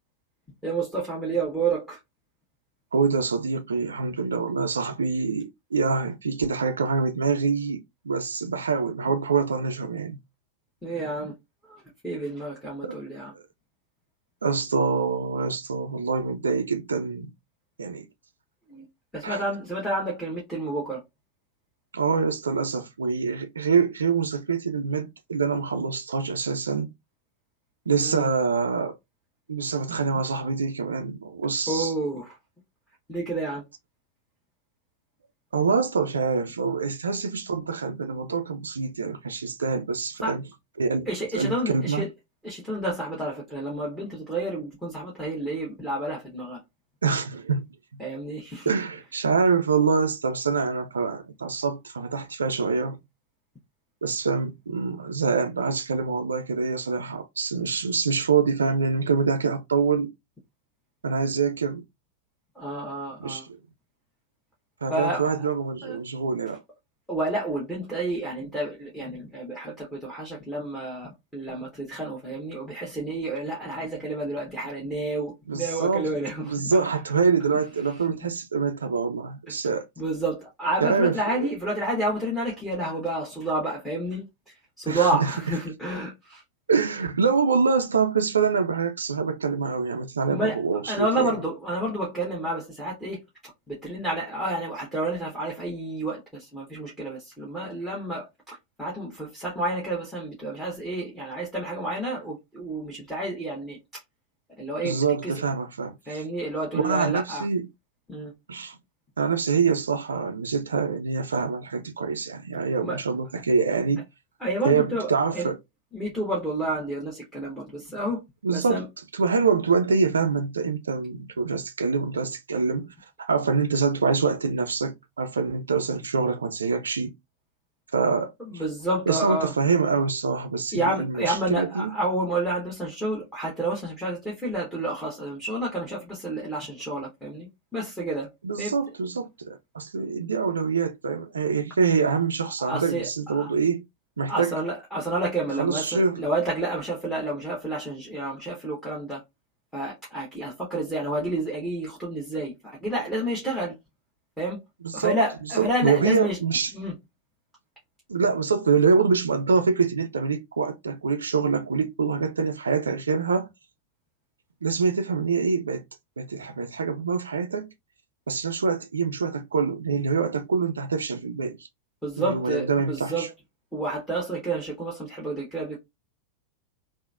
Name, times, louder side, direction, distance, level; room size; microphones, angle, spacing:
voice 1, 0.6-2.0 10.8-11.3 11.7-13.3 18.7-18.9 19.1-21.0 28.0-28.3 31.7-32.4 33.1-33.6 40.2-40.3 41.1-42.1 42.4-46.6 48.0-48.7 62.5-63.4 64.9-65.4 65.8-66.0 67.1-76.8 79.5-79.6 80.0-84.2 84.8-86.4 90.3-90.6 90.9-93.2 93.7-104.0 104.6-105.3 106.1-107.4 108.1-108.3 112.8-113.0 114.4-115.5 115.9-118.2 118.5-118.9 128.5-129.5 130.7-138.3 138.6-138.7 142.6-143.5 144.3-149.2 149.7-152.5 152.8-153.7 154.4-154.6 154.9-156.4 156.7-156.9 172.0-173.3 173.7-175.8, right 2 dB, 5° left, 1.1 m, -30 dB
voice 2, 2.9-10.2 12.8-13.0 13.3-13.4 14.4-17.3 17.8-18.0 19.2-19.4 21.9-26.9 27.9-29.0 29.5-31.9 35.5-40.4 40.8-41.1 41.3-42.0 47.0-48.0 48.7-53.0 54.0-60.1 61.0-61.8 63.2-63.5 64.8-66.6 75.5-76.1 76.4-79.9 80.8-81.5 84.9-85.3 86.7-91.3 104.8-106.2 106.7-107.7 108.5-108.8 109.2-114.1 114.6-115.6 118.4-118.8 119.1-127.1 127.9-128.6 129.1-131.9 138.4-143.8 144.2-144.5 145.6-146.2 154.8-155.2 155.6-156.7 158.1-163.5 164.6-165.8 166.2-167.7 168.3-171.6 172.2-173.3, right 5 dB, 70° right, 0.3 m, -25 dB
3.6 x 2.1 x 2.3 m
figure-of-eight pair, 90°, 0 cm